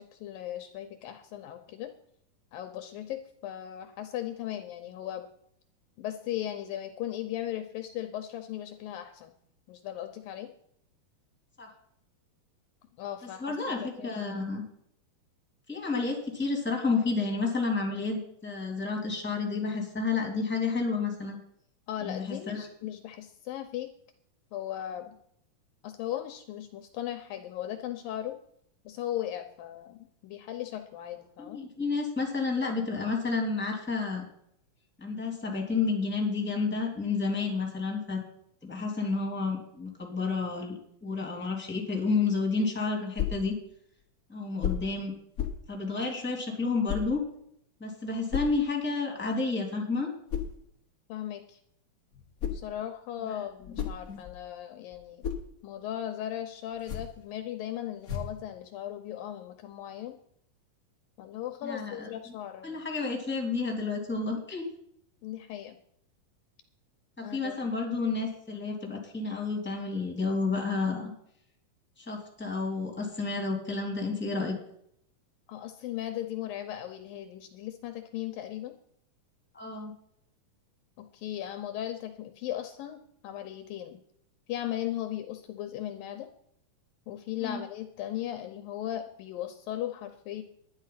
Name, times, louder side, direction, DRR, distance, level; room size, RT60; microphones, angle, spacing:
voice 1, 0.0-1.9 2.5-5.2 6.0-9.3 9.7-10.5 13.0-14.3 21.9-23.9 24.5-25.1 25.8-28.4 28.9-31.6 51.1-51.6 52.5-55.2 55.6-60.2 61.2-62.8 65.2-65.8 67.2-67.6 75.5-78.7 81.0-84.0 84.5-86.3 87.1-90.4, left 12 dB, 75° left, 7 dB, 2.4 m, -37 dB
voice 2, 13.4-14.6 15.7-21.4 22.0-22.6 31.4-34.2 35.0-38.2 38.6-40.7 41.0-43.6 44.3-45.1 45.7-47.2 47.8-50.1 53.3-53.4 61.6-62.1 62.6-64.6 67.2-71.1 72.0-74.6 79.5-79.9 87.4-87.6, left 4 dB, 5° left, 1 dB, 2.9 m, -30 dB
sound 1, 43.1-43.5 44.6-44.9 45.3-45.7 46.9-47.1 48.3-48.6 50.3-50.6 52.1-52.7 53.5-54.5 54.9-55.5 56.7-57.2 58.0-58.4, left 9 dB, 50° left, 1.0 m, -34 dB
10.5 x 10.5 x 5.7 m, 0.69 s
omnidirectional pair, 4.3 m